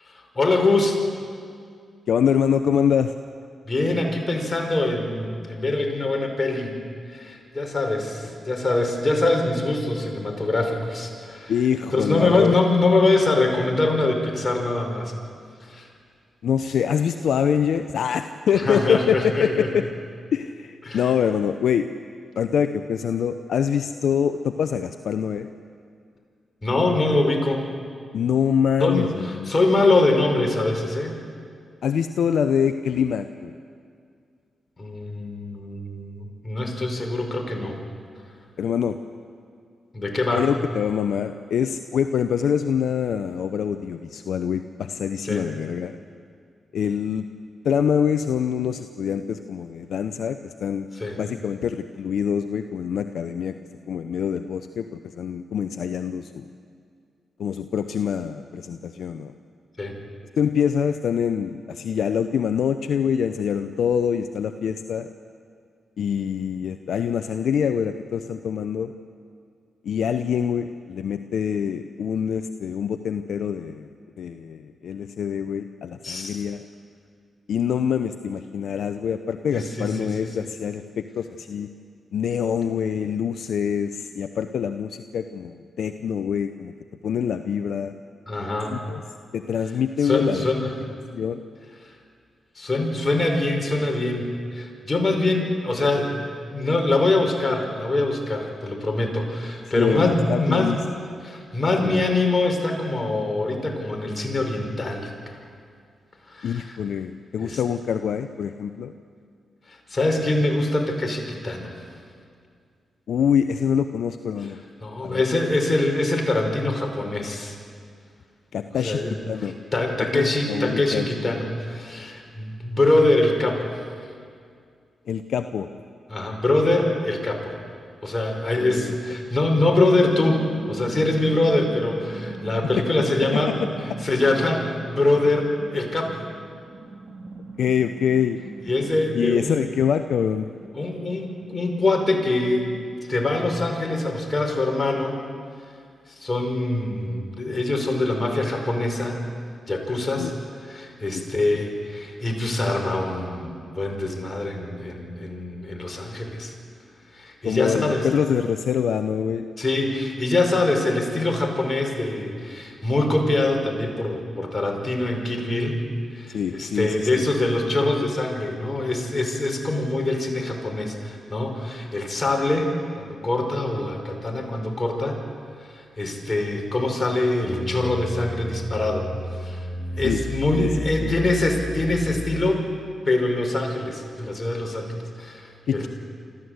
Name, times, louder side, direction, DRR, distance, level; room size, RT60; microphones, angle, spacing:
voice 1, 0.1-1.0 3.7-6.7 7.1-11.5 11.9-15.1 15.7-15.9 18.5-19.7 20.9-21.0 26.6-27.6 28.8-31.1 34.8-37.8 39.9-40.5 45.2-45.4 51.0-51.2 59.8-59.9 76.0-76.4 79.5-80.1 88.3-88.7 90.0-90.7 92.6-100.8 101.2-105.4 106.3-106.8 107.4-107.6 109.7-111.7 114.8-117.6 118.8-119.1 119.4-123.7 126.1-127.5 128.0-133.5 134.0-136.2 138.7-139.6 140.7-142.7 143.1-145.2 146.2-149.2 149.7-150.3 150.7-156.5 157.1-158.1 159.6-165.8 166.1-175.2 175.6-179.0 179.3-179.7 180.0-182.7 183.0-185.9, left 2 dB, 35° left, 2 dB, 5.3 m, -24 dB
voice 2, 2.1-3.1 11.5-12.5 16.4-19.8 20.3-21.9 22.4-25.5 28.1-29.5 31.8-33.6 38.6-39.0 40.3-46.0 46.7-47.3 47.6-50.9 51.2-53.5 53.9-56.5 57.4-59.3 60.4-65.1 66.0-68.9 69.8-73.9 74.2-76.6 77.5-81.7 82.1-86.7 87.0-87.9 88.7-89.0 89.3-90.5 91.1-91.4 99.7-100.8 101.8-102.0 106.4-108.9 113.1-114.6 115.0-115.2 118.5-119.0 119.3-119.6 120.1-121.4 125.1-125.7 128.6-128.9 133.3-133.7 137.6-138.4 139.1-140.5 150.2-150.3 151.1-151.2 157.4-159.5 166.3-167.3 180.0-180.2 180.5-181.1 185.7-185.9, left 7 dB, 75° left, 9 dB, 0.6 m, -25 dB
sound 1, 129.3-143.6, right 3 dB, 50° right, 2.2 m, -40 dB
sound 2, 177.4-182.9, equal, 20° left, 1.8 m, -32 dB
25.5 x 14.5 x 8.0 m, 2.2 s
supercardioid pair, 50°, 0 cm